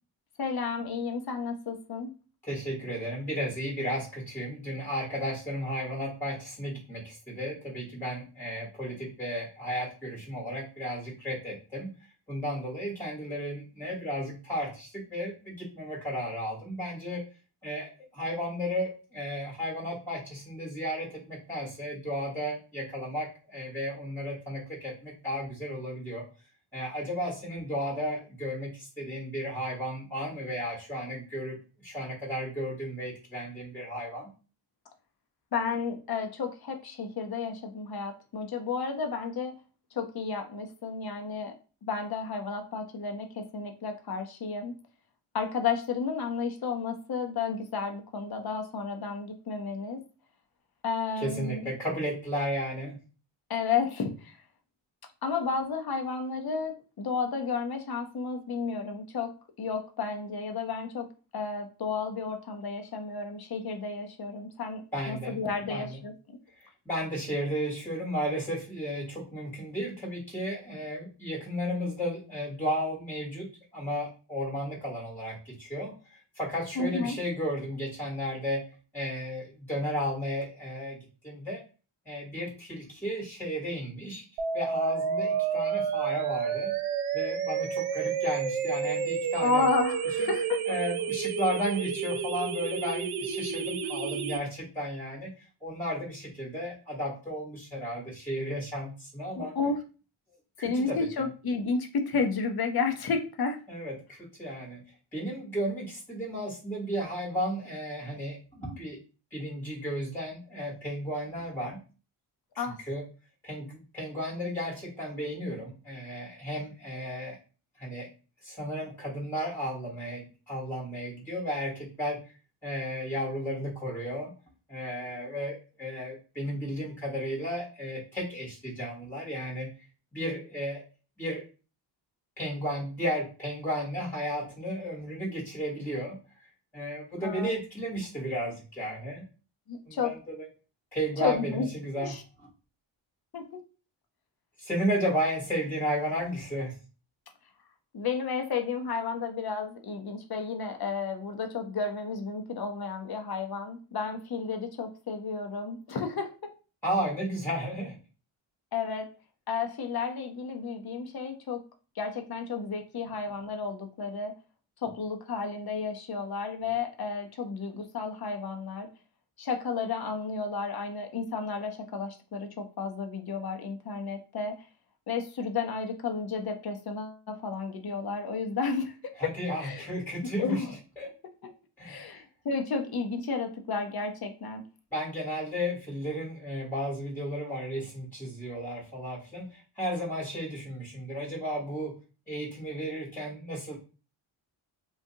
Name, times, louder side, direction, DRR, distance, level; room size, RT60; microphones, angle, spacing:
voice 1, 0.4-2.1 35.5-39.5 39.9-41.5 41.8-44.7 45.3-50.0 50.8-51.7 53.5-54.4 55.2-59.3 59.6-61.1 61.3-66.1 76.8-77.2 89.4-90.6 99.4-99.8 100.6-103.6 112.6-112.8 137.2-137.5 139.7-140.1 141.2-141.7 142.0-142.2 143.3-143.6 147.9-156.5 158.7-159.1 159.5-161.6 162.0-164.3 164.8-168.9 169.4-174.6 175.1-178.9 179.2-179.3 179.6-179.9 180.4-180.8 181.4-181.5 181.8-184.6, left 5 dB, 50° left, 5 dB, 0.7 m, -32 dB
voice 2, 2.4-11.9 12.3-17.3 17.6-26.2 26.7-31.6 31.8-34.3 51.2-53.0 64.9-65.4 65.7-66.0 66.9-81.0 81.2-81.6 82.1-84.2 84.5-86.7 87.1-89.7 90.2-90.3 90.7-95.3 95.6-99.5 100.7-101.1 103.7-104.8 105.1-109.0 109.3-111.8 112.5-113.0 113.4-117.4 117.8-118.1 118.4-122.2 122.6-124.3 124.7-129.7 130.1-130.8 131.2-131.4 132.4-136.2 136.7-139.2 139.9-140.3 140.9-142.1 144.6-146.8 156.8-158.0 179.2-180.6 181.0-181.1 181.8-182.2 184.9-192.0 192.3-193.8, equal, 5° left, -3 dB, 1.0 m, -34 dB
sound 1, 84.4-94.4, right 6 dB, 80° right, 0.6 m, -30 dB
3.7 x 2.4 x 2.7 m, 0.35 s
cardioid pair, 70°, 49 cm